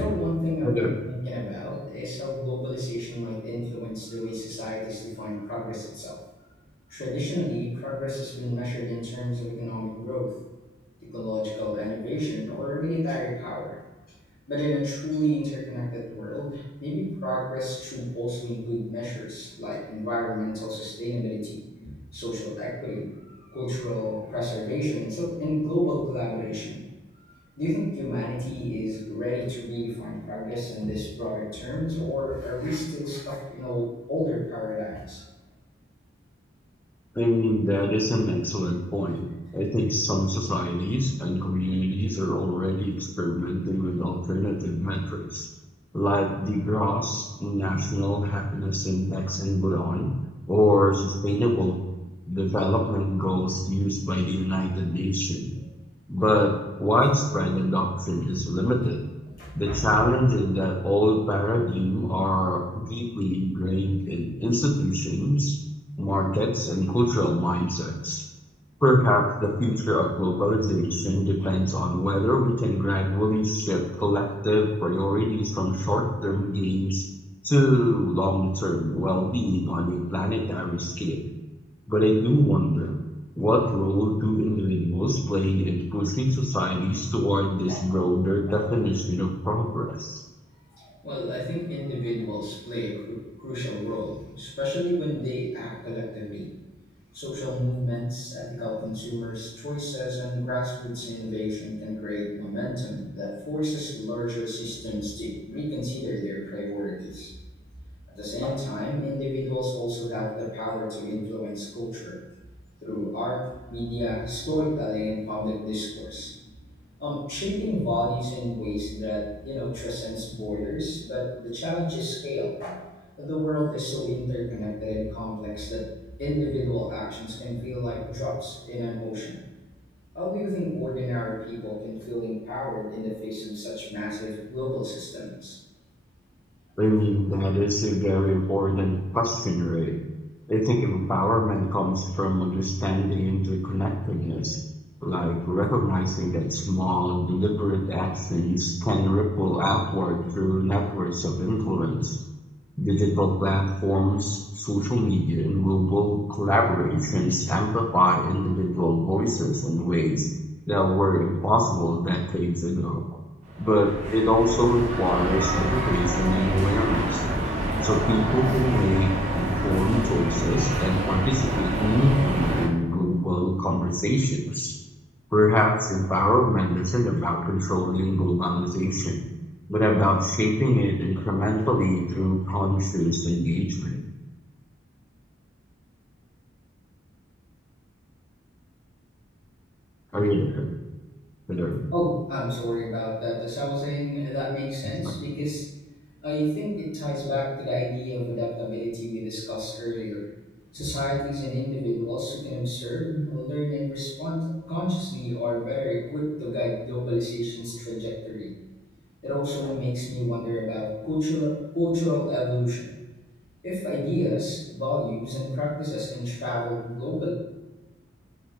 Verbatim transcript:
One thing I'm Okay. thinking about is how globalization might influence the way societies define progress itself. Traditionally, progress has been measured in terms of economic growth, technological innovation, or military power. But in a truly interconnected world, maybe progress should also include measures like environmental sustainability, social equity, cultural preservation, and, so, and global collaboration. Do you think humanity is ready to redefine progress in these broader terms, or are we still stuck in old, older paradigms? I mean, that is an excellent point. I think some societies and communities are already experimenting with alternative metrics, like the gross national happiness index in Bhutan or sustainable development goals used by the United Nations. But widespread adoption is limited. The challenge is that old paradigms are deeply ingrained in institutions, markets, and cultural mindsets. Perhaps the future of globalization depends on whether we can gradually shift collective priorities from short-term gains to long-term well-being on a planetary scale. But I do wonder, what role do individuals play in pushing societies toward this broader definition of progress? Well, I think individuals play a cru- crucial role, especially when they act collectively. Social movements, ethical consumers' choices, and grassroots innovation can create momentum that forces larger systems to reconsider their priorities. At the same time, individuals also have the power to influence culture through art, media, storytelling, and public discourse, um, shaping values in ways that you know transcends borders. But the challenge is scale. The world is so interconnected and complex that individual actions can feel like drops in an ocean. How do you think ordinary people can feel empowered in the face of such massive global systems? I mean, that is a very important question, right? I think empowerment comes from understanding interconnectedness, like recognizing that small, deliberate actions can ripple outward through networks of influence. Digital platforms, social media, and global collaborations amplify individual voices in ways that were impossible decades ago. But it also requires education and awareness, so people can make informed choices and participate meaningfully in global conversations. Perhaps empowerment isn't about controlling globalization, but about shaping it incrementally through conscious engagement. Are you there? Hello? Oh, I'm sorry about that. As I was saying, that makes sense because I think it ties back to the idea of adaptability we discussed earlier. Societies and individuals who can observe, learn, and respond consciously are better equipped to guide globalization's trajectory. It also makes me wonder about cultural, cultural evolution. If ideas, values, and practices can travel globally,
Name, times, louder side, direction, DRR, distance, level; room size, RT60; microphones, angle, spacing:
voice 1, 0.0-6.2 6.9-10.3 11.1-13.7 14.5-26.8 27.6-35.2 59.4-60.0 87.7-87.8 90.7-96.5 97.1-107.3 108.2-112.1 112.8-113.4 113.7-116.3 117.0-122.7 123.2-125.8 126.2-129.4 130.1-135.6 191.9-195.6 196.2-200.2 200.7-208.5 209.2-212.9 213.6-217.3, left 1 dB, 50° left, -8 dB, 1.5 m, -30 dB
voice 2, 37.1-39.3 39.5-45.5 45.9-50.1 50.5-51.8 52.3-55.5 56.1-56.5 56.8-59.0 59.5-65.6 66.0-68.2 68.8-77.0 77.4-81.3 81.9-83.0 83.4-90.2 136.8-140.0 140.5-144.6 145.0-152.2 152.8-160.3 160.7-163.0 163.6-167.2 167.8-174.7 175.3-179.2 179.7-184.0 190.1-190.7 191.5-191.9, equal, 10° left, 0 dB, 0.4 m, -24 dB
sound 1, 163.5-172.7, right 1 dB, 35° right, 0.6 m, -27 dB
4.2 x 3.1 x 2.4 m, 1.2 s
head